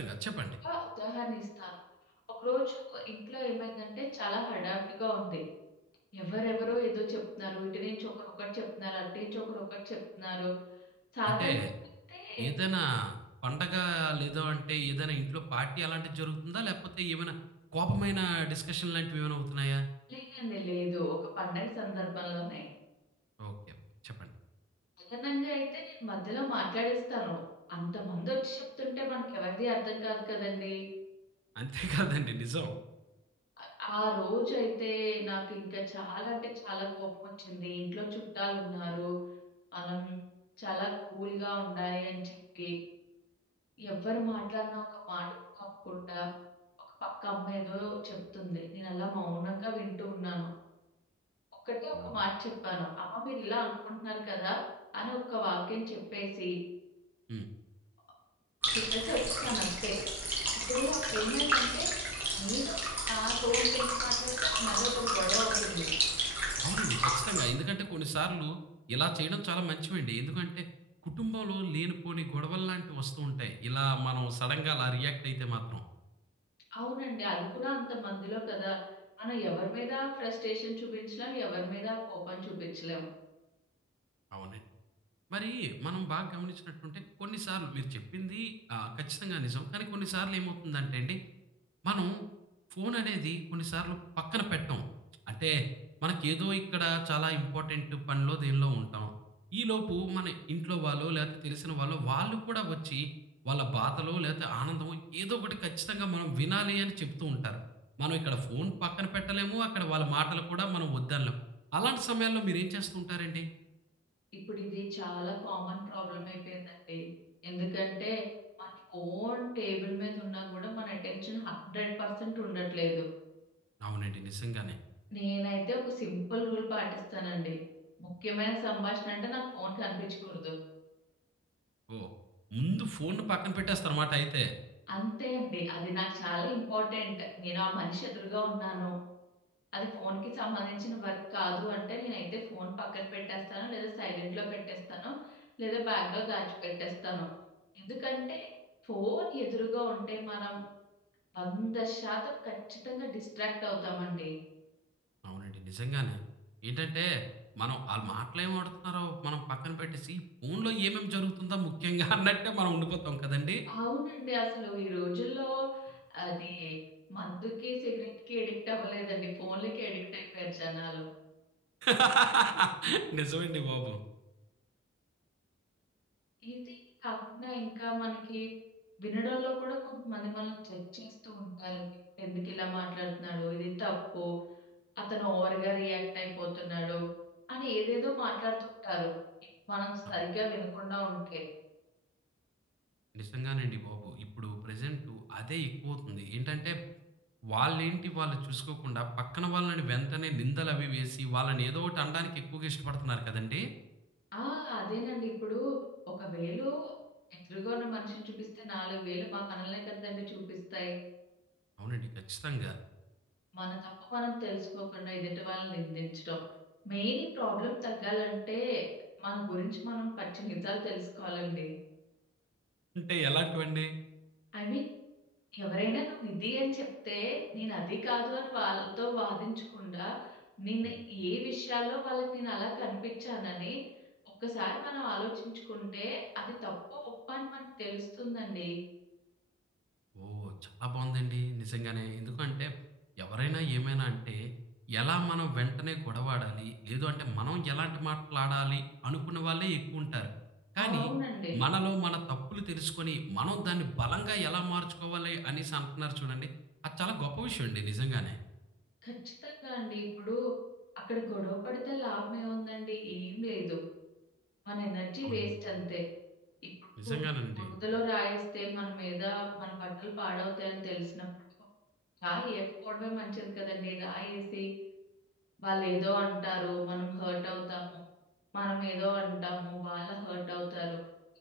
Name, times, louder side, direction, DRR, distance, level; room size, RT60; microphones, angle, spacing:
voice 1, 0.0-0.6 11.4-11.7 12.4-13.2 13.4-17.3 17.7-19.9 23.4-23.8 24.0-24.3 31.6-32.7 51.9-52.1 57.3-57.5 66.6-68.6 68.9-70.6 71.0-75.8 84.3-84.6 85.3-91.2 91.8-92.2 92.8-94.8 95.3-95.6 96.0-99.1 99.5-103.1 103.4-107.6 108.0-111.3 111.7-113.5 123.8-124.8 131.9-132.1 132.5-134.5 155.2-156.2 156.6-157.2 157.6-163.6 171.8-174.0 193.1-196.8 197.4-203.7 211.8-212.8 222.9-224.0 230.8-230.9 240.2-242.7 243.2-244.5 244.9-250.3 250.7-251.1 251.5-256.5 257.0-258.4 265.2-265.5 267.0-267.7, right 4 dB, 85° right, 8 dB, 0.8 m, -33 dB
voice 2, 0.6-1.7 2.4-5.4 6.1-10.5 11.1-11.6 12.1-12.5 20.1-22.7 25.1-27.4 27.7-30.9 33.8-39.2 39.7-40.2 40.6-42.8 43.8-45.3 45.5-46.3 47.0-50.5 51.6-54.6 54.9-56.6 58.7-60.0 60.5-61.9 62.3-62.8 63.1-65.9 76.7-78.8 79.2-83.0 114.5-117.1 117.4-118.2 118.6-123.1 125.1-127.6 128.0-130.5 134.9-139.0 139.7-147.3 147.7-148.5 148.8-150.6 151.3-154.4 163.7-166.8 167.1-171.1 176.4-178.5 179.0-181.8 182.2-184.4 185.0-187.1 187.5-189.1 189.7-191.4 204.3-205.8 206.2-206.9 207.5-210.9 213.5-216.4 216.8-218.9 219.2-221.8 224.5-224.8 225.5-233.8 234.4-238.8 250.8-251.7 259.0-260.5 261.1-263.8 264.7-266.0 266.6-266.7 267.1-267.2 267.6-271.3 272.2-274.7 275.6-277.8 278.5-281.0, left 1 dB, 50° left, -4 dB, 2.0 m, -36 dB
sound 1, 58.6-67.5, right 1 dB, 10° right, 1.4 m, -32 dB
9.5 x 6.1 x 3.2 m, 1.0 s
head